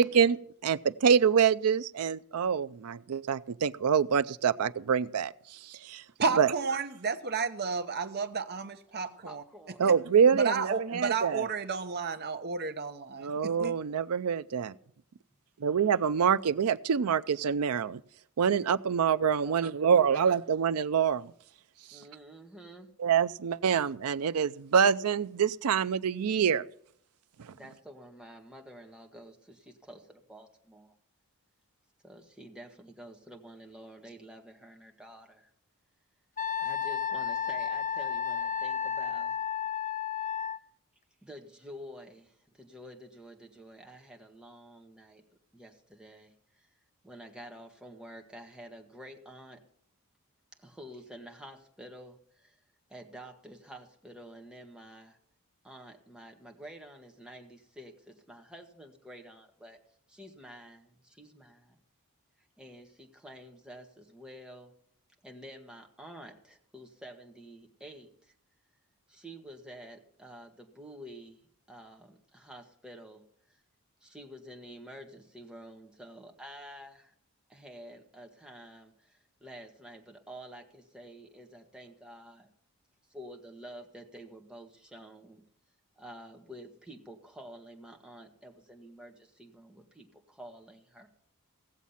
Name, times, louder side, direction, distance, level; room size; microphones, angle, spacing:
voice 1, 0.0-5.3 5.7-6.0 6.4-6.5 9.8-10.5 10.9-11.4 13.2-14.7 15.6-18.0 18.4-21.3 23.0-26.6, right 7 dB, 75° right, 0.5 m, -26 dB
voice 2, 6.2-9.4 9.8-10.0 10.3-13.7, right 5 dB, 45° right, 0.9 m, -32 dB
voice 3, 8.9-9.8 19.4-20.4 21.9-22.9 27.5-30.9 32.0-35.5 36.6-39.5 41.2-45.2 45.5-46.7 47.0-49.6 50.6-52.6 52.9-55.2 55.6-59.8 60.1-61.8 62.6-64.7 65.2-68.3 69.1-71.4 71.7-73.2 74.0-77.1 77.5-82.5 83.1-85.4 86.0-91.1, equal, 5° right, 1.5 m, -49 dB
Wind instrument woodwind instrument, 36.4-40.6, left 8 dB, 35° left, 0.6 m, -32 dB
17.0 x 7.3 x 5.7 m
head